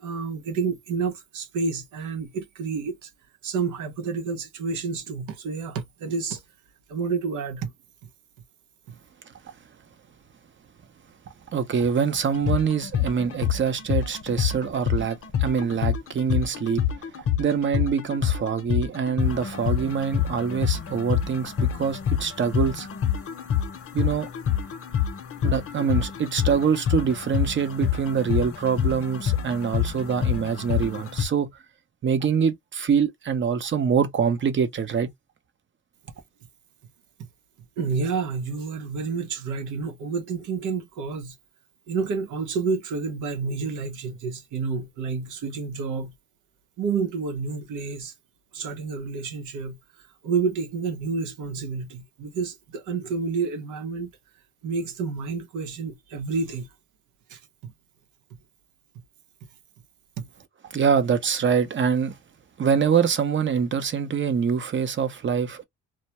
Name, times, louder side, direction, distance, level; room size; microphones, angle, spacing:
voice 1, 0.0-3.1 3.4-6.4 6.9-7.7 8.9-9.0 37.8-41.3 41.9-46.1 46.8-48.1 48.5-49.8 50.2-54.1 54.6-56.7 57.3-57.7 60.2-60.3, right 5 dB, 85° right, 0.7 m, -29 dB
voice 2, 11.5-22.9 23.9-24.3 25.4-31.5 32.0-35.1 60.6-62.2 62.6-65.6, right 6 dB, 40° right, 0.6 m, -25 dB
sound 1, 12.3-31.3, left 9 dB, 50° left, 0.7 m, -27 dB
2.2 x 2.1 x 2.8 m
cardioid pair, 90°, 30 cm